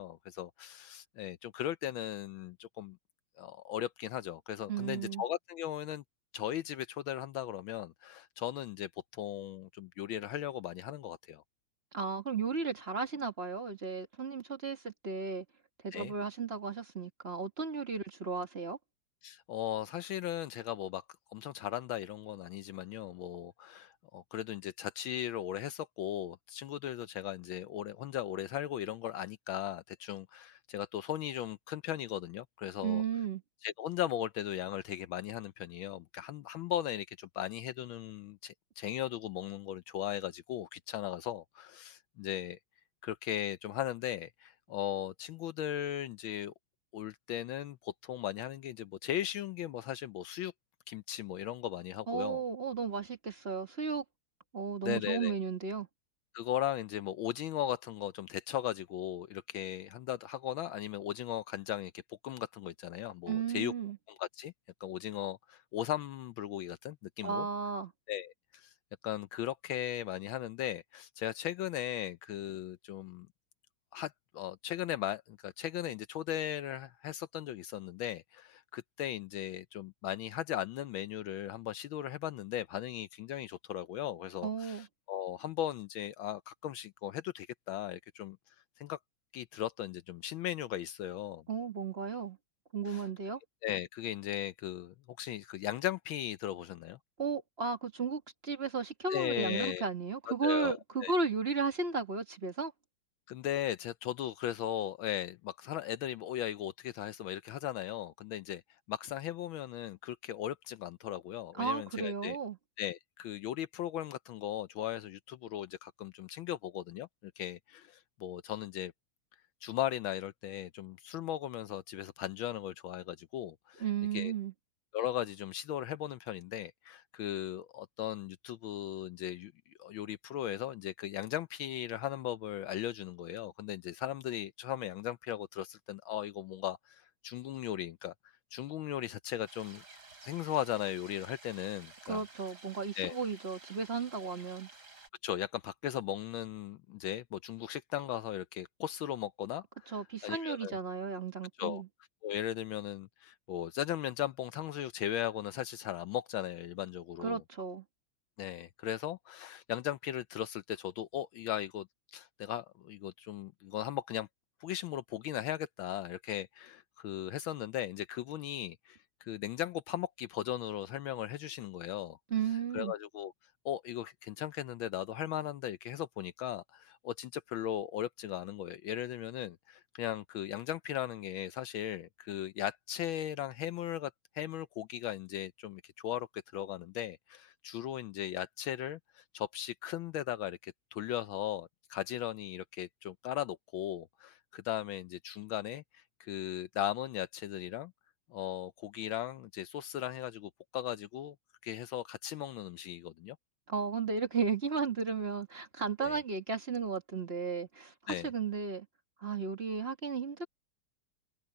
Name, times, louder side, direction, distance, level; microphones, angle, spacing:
voice 1, 0.0-3.0 3.4-6.0 6.3-11.4 15.9-16.1 19.2-21.0 21.3-33.0 33.6-42.6 43.0-46.5 46.9-50.5 50.9-52.4 54.8-55.3 56.3-63.7 64.1-64.5 64.8-67.5 68.1-68.7 69.0-73.3 73.9-88.4 88.8-89.0 89.3-91.4 92.9-93.0 93.6-97.0 99.1-99.8 100.3-101.1 103.3-108.6 108.9-112.4 112.8-118.9 119.6-123.8 124.1-124.3 124.9-129.5 129.8-136.8 137.2-138.1 138.5-139.8 140.2-142.2 142.9-143.2 145.2-150.8 151.6-151.8 152.2-157.4 158.4-164.3 164.6-172.2 172.7-173.3 173.6-186.3 186.5-195.8 196.2-197.9 198.3-201.3 201.6-203.4 206.0-206.2 208.1-208.3, left 12 dB, 75° left, 1.3 m, -37 dB
voice 2, 4.7-5.2 11.9-15.4 15.8-18.8 32.8-33.4 52.1-54.0 54.5-55.9 63.3-64.0 67.2-67.9 84.4-84.9 91.5-92.4 92.7-93.4 97.2-102.7 111.6-112.6 123.8-124.5 142.0-144.7 149.9-151.9 157.2-157.8 172.3-172.9 203.7-208.9 209.2-210.5, right 5 dB, 30° right, 1.7 m, -34 dB
sound 1, 139.5-145.1, right 3 dB, 45° right, 6.4 m, -54 dB
omnidirectional pair, 2.4 m